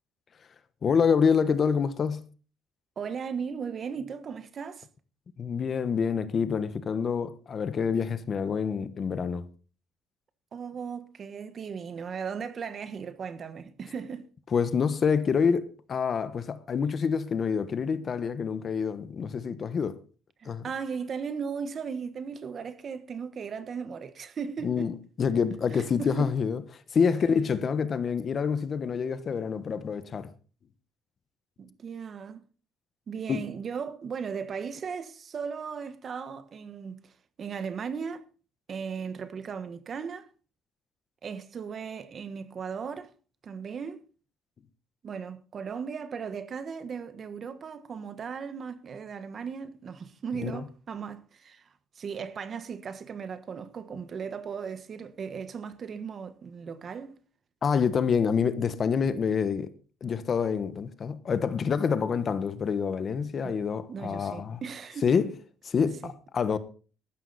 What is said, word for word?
Hola Gabriela, ¿qué tal? ¿Cómo estás? Hola Emil, muy bien. ¿Y tú cómo estás? Bien, bien, aquí planificando a ver qué viajes me hago en, en verano. Oh, qué divino. ¿A dónde planeas ir? Cuéntame. Pues no sé, quiero ir a, pues a- hay muchos sitios que no he ido. Quiero ir a Italia, que nunca he ido. No sé si tú has ido. Ah, Ay, a Italia no, y sabes, es de mis lugares que tengo que ir antes de morir. mm, ¿y a qué, a qué sitios has ido? Sí, es que he dicho, tengo que también ir a algún sitio que no haya ido este verano para aprovechar. Ya, ¿Tú? bien. Yo, bueno, de países solo he estado en, en Alemania, en República Dominicana, estuve en Ecuador también. Bueno, Colombia, pero de acá de, de- de Europa como tal, más que de Alemania, no, no he ido ¿No? jamás. Sí, España sí, casi que me la conozco completa, puedo decir. He he hecho más turismo local. Ah, yo también. A mí me- de España me, me- yo he estado en... ¿Dónde he estado? Eh, ta- Yo creo que tampoco en tantos, pero he ido a Valencia, he ido No, yo sí. a... Sí, sí, ¿a, Sí. a dónde?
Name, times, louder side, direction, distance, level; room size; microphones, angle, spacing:
voice 1, 0.8-2.2 5.4-9.5 14.5-20.0 20.4-20.7 24.6-24.9 25.2-26.6 26.9-30.3 33.3-33.4 50.4-50.6 57.6-59.7 60.0-64.6 65.0-65.3 65.6-66.6, left 6 dB, 35° left, 1.2 m, -27 dB
voice 2, 3.0-4.9 10.5-14.3 20.4-24.9 25.7-26.3 31.6-32.4 33.1-37.1 37.4-38.3 38.7-40.3 41.2-43.1 43.4-44.0 45.0-57.2 63.4-63.6 63.9-65.1 66.0-66.1, right 6 dB, 35° right, 1.3 m, -37 dB
14.5 x 12.5 x 4.2 m
cardioid pair, 145°, 0 cm